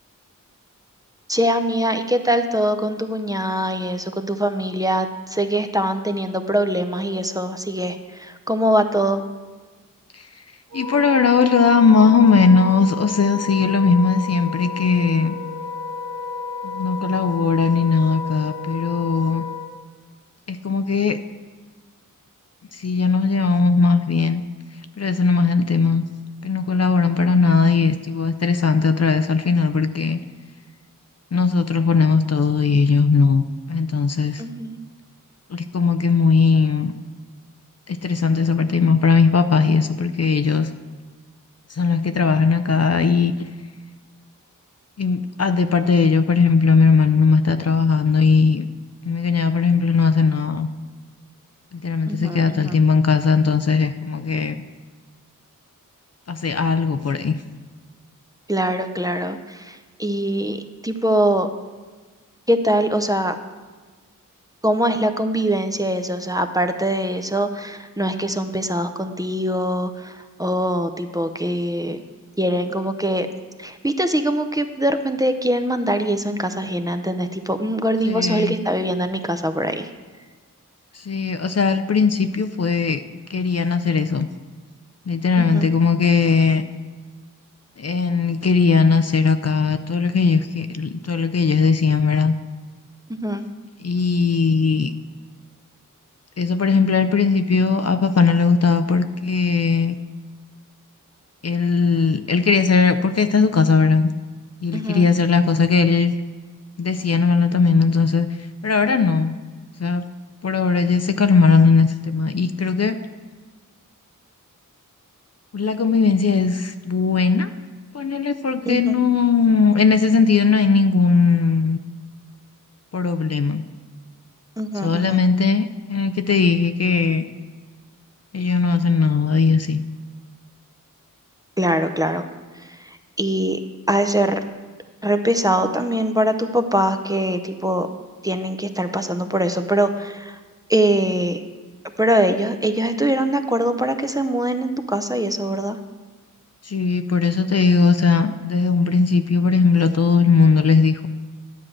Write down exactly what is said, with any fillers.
Che, amiga, ¿y qué tal todo con tu cuñada y eso, con tu familia? Sé que estaban teniendo problemas y eso, así que, ¿cómo va todo? Y por ahora, boluda, más o menos, o sea, sigue lo mismo de siempre, que no colabora ni nada acá, pero es como que sí, ya nos llevamos más bien, pero eso no es el tema, que no colaboran para nada y es tipo estresante otra vez al final porque nosotros ponemos todo y ellos no, entonces Ujú. es como que muy estresante esa parte y más para mis papás y eso porque ellos son los que trabajan acá y Y ah, de parte de ellos, por ejemplo, mi hermano no está trabajando y mi cuñada, por ejemplo, no hace nada. Literalmente se queda todo el tiempo en casa, entonces es como que hace algo por ahí. Claro, claro. Y tipo, ¿qué tal? O sea, ¿cómo es la convivencia de eso? O sea, aparte de eso, no es que son pesados contigo o tipo que quieren como que, viste, así como que de repente quieren mandar y eso en casa ajena, ¿entendés? Tipo, un gordi, vos sos el que está Sí, viviendo en mi casa por ahí. sí, o sea, al principio fue, querían hacer eso. Ujú, Literalmente como que en- querían hacer acá todo lo que ellos, que- todo lo que ellos decían, ¿verdad? ujú, Y eso, por ejemplo, al principio a papá no le gustaba porque Él, él quería hacer, porque esta es su casa, ¿verdad? Y él quería ujú. hacer las cosas que él decía, no, también, entonces, pero ahora no. O sea, por ahora ya se calmaron en ese tema. Y creo que la convivencia es buena, ponele, porque Ujú. no, en ese sentido no hay ningún problema. Ujú, ujú. Solamente en el que te dije que ellos no hacen nada y así. Claro, claro. Y ha de ser re pesado también para tus papás que tipo tienen que estar pasando por eso, pero, eh, pero ellos, ellos estuvieron de acuerdo para que se muden en tu casa y eso, ¿verdad? Sí, por eso te digo, o sea, desde un principio, por ejemplo, todo el mundo les dijo.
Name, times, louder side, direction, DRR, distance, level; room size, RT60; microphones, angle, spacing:
voice 1, 1.3-9.2 34.4-34.8 52.1-52.8 58.5-61.5 62.5-63.4 64.6-72.0 72.4-73.3 73.6-79.9 85.4-85.7 93.1-93.4 104.7-105.1 118.7-119.0 124.6-125.2 131.6-132.2 132.8-133.6 133.9-134.4 135.0-137.9 138.2-140.4 140.7-141.4 142.0-145.8, right 1 dB, 10° right, 7 dB, 0.6 m, -22 dB
voice 2, 10.7-15.3 16.6-19.4 20.5-21.2 22.7-24.4 25.0-26.0 26.4-30.2 31.3-33.4 33.7-34.4 35.5-36.9 37.9-40.7 41.7-43.3 45.0-48.7 49.0-50.7 51.7-54.6 56.3-57.4 78.0-78.5 80.9-83.0 83.3-84.3 85.1-86.6 87.8-92.3 93.8-94.9 96.4-100.0 101.4-104.1 104.6-106.1 106.8-108.3 108.6-109.4 109.8-110.0 110.4-113.0 115.5-117.5 117.9-121.8 122.9-123.6 124.8-127.3 128.3-129.8 146.6-151.1, left 5 dB, 50° left, 10 dB, 0.5 m, -18 dB
Wind instrument woodwind instrument, 10.7-19.7, left 4 dB, 60° right, 1.1 m, -31 dB
10.0 x 4.6 x 7.6 m, 1.4 s
wide cardioid pair, 50°, 33 cm